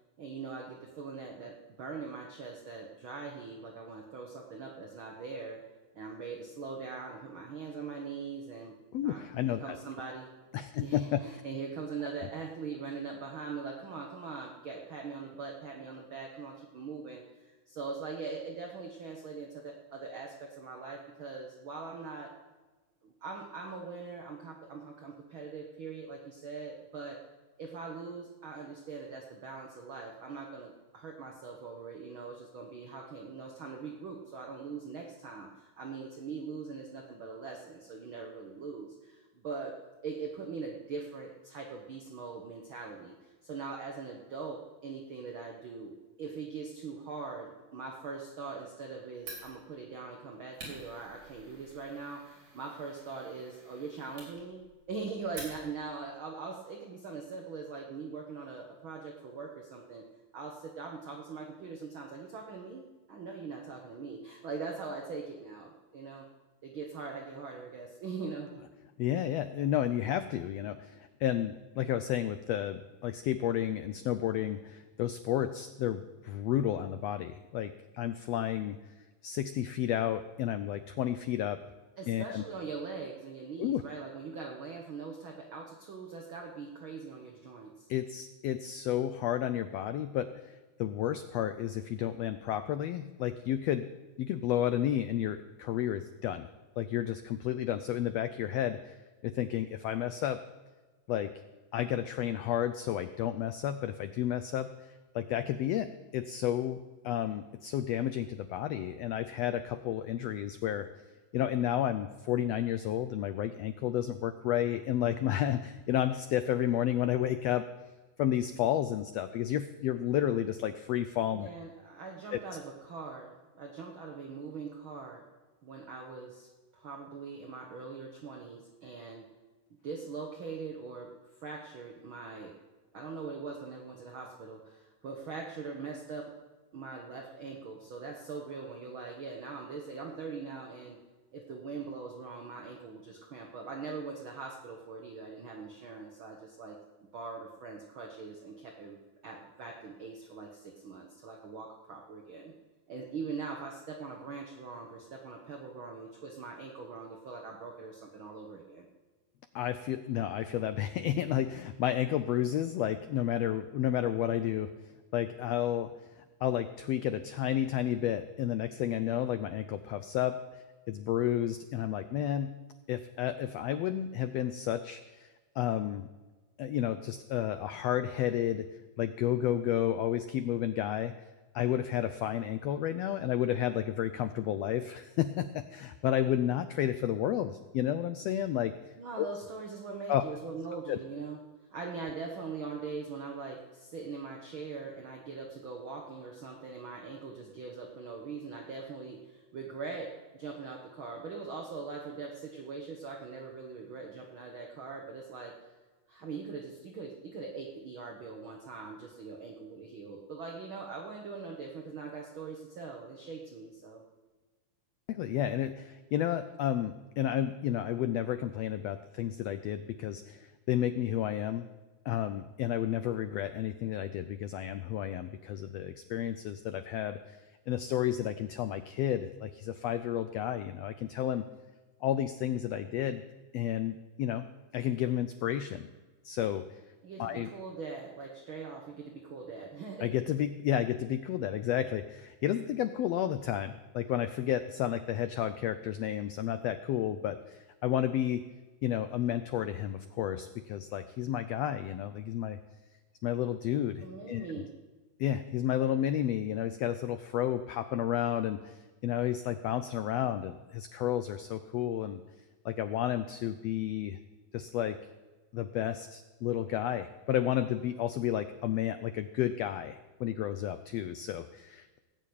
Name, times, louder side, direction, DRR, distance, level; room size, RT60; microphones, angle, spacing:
voice 1, 0.2-5.6 5.9-10.3 10.8-22.3 23.0-27.2 27.6-39.7 40.0-54.6 54.9-60.0 60.3-66.3 66.6-68.5 82.0-87.9 121.3-125.2 125.6-126.5 126.7-129.2 129.8-132.5 132.9-136.3 136.7-141.0 141.3-146.8 147.1-152.5 152.9-158.9 189.0-191.4 191.7-205.5 206.1-214.0 237.0-240.1 254.0-254.7, right 5 dB, 55° right, 1 dB, 1.6 m, -42 dB
voice 2, 8.9-9.8 10.5-11.2 69.0-78.8 79.2-81.6 82.1-82.4 83.6-83.8 87.9-93.9 94.2-96.5 96.8-100.4 101.1-101.3 101.7-110.9 111.3-117.7 118.2-121.5 122.3-122.4 159.5-172.6 172.9-176.1 176.6-181.1 181.5-188.8 189.2-189.3 190.1-190.2 190.9-191.0 215.1-221.7 222.0-231.5 232.0-233.2 233.5-234.5 234.7-235.9 236.2-236.8 237.2-237.5 240.0-248.4 248.8-252.6 253.2-254.5 255.2-262.2 262.6-264.2 264.5-265.0 265.5-272.0, left 11 dB, 85° left, 11 dB, 1.4 m, -31 dB
Fire, 49.2-56.0, right 2 dB, 75° right, 5.3 m, -49 dB
18.0 x 6.4 x 8.6 m, 1.3 s
omnidirectional pair, 3.5 m